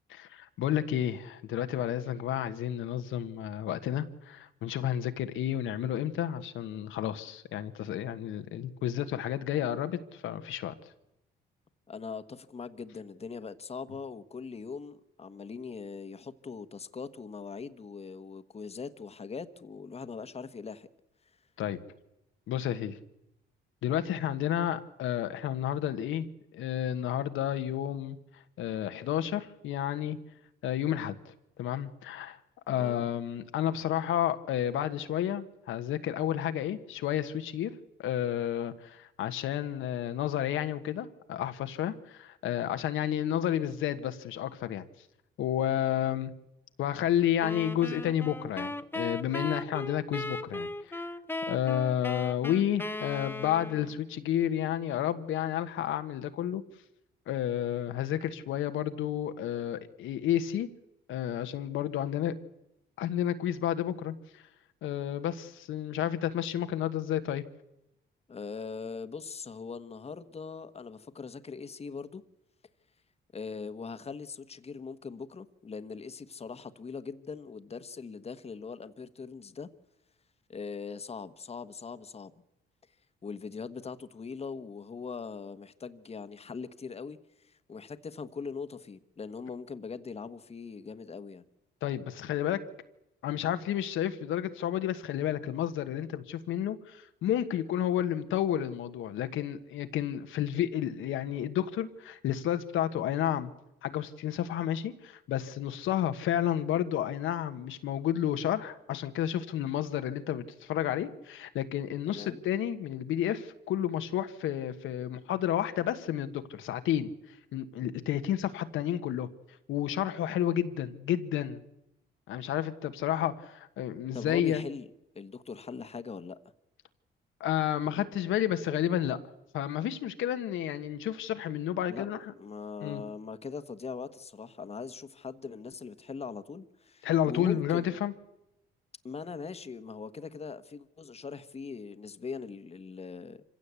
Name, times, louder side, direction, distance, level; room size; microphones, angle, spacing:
voice 1, 0.1-10.7 21.6-21.8 22.5-23.0 23.8-26.3 26.5-28.2 28.6-30.2 30.6-31.3 31.6-32.4 32.7-37.7 38.0-44.8 45.4-46.3 46.8-51.1 51.5-56.6 57.3-60.7 61.1-62.3 63.0-64.4 64.8-67.4 91.8-92.6 93.2-103.5 103.8-117.1 117.5-119.3 119.7-121.6 122.3-124.6 127.4-129.2 129.5-132.2 132.8-133.0 137.0-138.1, left 11 dB, 85° left, 1.3 m, -31 dB
voice 2, 11.9-20.9 32.7-33.1 68.3-72.2 73.3-79.7 80.5-82.3 83.2-91.4 112.1-112.4 124.1-124.9 125.1-126.4 131.9-132.1 132.4-138.0 139.0-143.4, left 5 dB, 30° left, 1.2 m, -41 dB
sound 1, 47.4-54.0, left 2 dB, 10° left, 0.9 m, -37 dB
25.5 x 16.0 x 8.3 m
cardioid pair, 90°, 20 cm